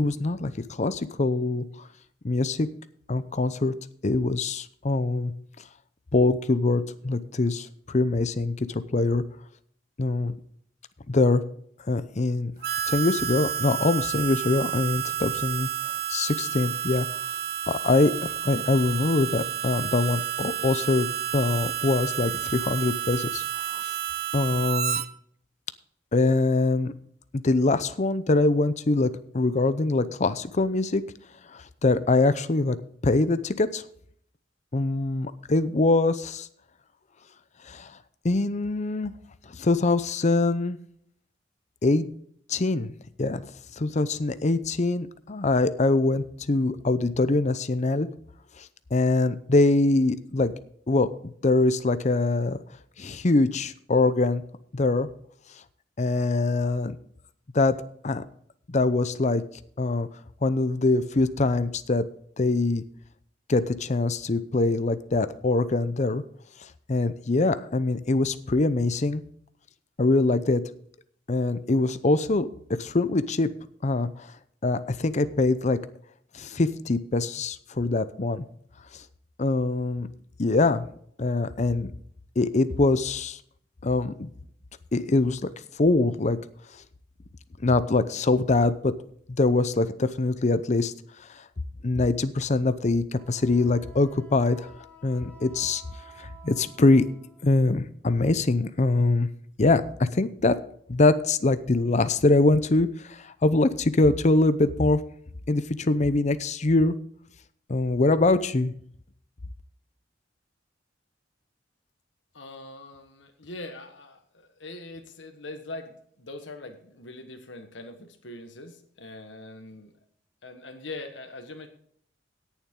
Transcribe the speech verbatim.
It was not like a classical music uh, concert. It was um Paul Gilbert, like this pretty amazing guitar player. Um, there uh, in ten years ago, no, almost ten years ago, in twenty sixteen. Yeah, I I, I remember that uh, that one al- also uh, was like three hundred pesos. Um, and the last one that I went to, like regarding like classical music, that I actually like paid the ticket. Um, it was in two thousand eighteen. Yeah, twenty eighteen. I I went to Auditorio Nacional, and they like, well, there is like a huge organ there, and that uh, that was like uh, one of the few times that they get the chance to play like that organ there. And yeah, I mean, it was pretty amazing. I really liked it, and it was also extremely cheap. Uh, uh, I think I paid like fifty pesos for that one. Um, yeah, uh, and it, it was um, it, it was like full, like not like sold out, but there was like definitely at least ninety percent of the capacity like occupied, and it's it's pretty um, amazing. Um, yeah, I think that that's like the last that I went to. I would like to go to a little bit more in the future, maybe next year. Um, what about you? Um, yeah, uh, it's it's like those are like really different kind of experiences, and and and yeah, as you mentioned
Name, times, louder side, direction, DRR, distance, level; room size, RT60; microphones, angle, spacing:
voice 1, 0.0-1.6 2.2-2.7 3.1-3.7 4.0-5.3 6.1-9.2 10.0-10.3 11.1-11.4 11.9-12.5 12.9-17.1 17.7-23.9 24.3-25.0 26.1-26.9 27.3-31.0 31.5-32.8 33.0-33.8 34.7-36.5 37.6-37.9 38.2-39.1 39.5-40.8 41.8-42.1 42.5-42.9 43.2-43.4 43.8-48.1 48.6-50.5 50.9-52.6 53.0-54.4 54.7-55.1 56.0-57.0 57.5-57.8 58.0-58.2 58.7-59.4 59.8-60.1 60.4-62.0 62.4-62.8 63.5-66.2 66.9-69.2 70.0-70.6 71.3-72.5 72.8-73.5 73.8-74.3 74.6-75.8 76.3-78.5 79.4-80.1 80.4-80.9 81.2-81.9 82.4-83.4 83.8-84.3 84.9-85.4 85.8-86.4 87.6-88.9 89.3-90.9 91.4-91.5 91.8-94.7 95.0-95.8 96.2-97.0 97.4-99.3 99.6-100.6 100.9-105.0 105.5-106.9 107.7-108.7, left 2 dB, 40° left, 13 dB, 0.6 m, -23 dB
Harmonica, 12.6-25.1, right 11 dB, 60° right, 0.8 m, -30 dB
Wind instrument woodwind instrument, 93.1-97.6, right 4 dB, 10° left, 3.4 m, -52 dB
voice 2, 112.3-119.9 120.4-121.7, left 2 dB, 80° left, 6 dB, 1.4 m, -42 dB
17.5 x 7.2 x 3.7 m, 0.64 s
head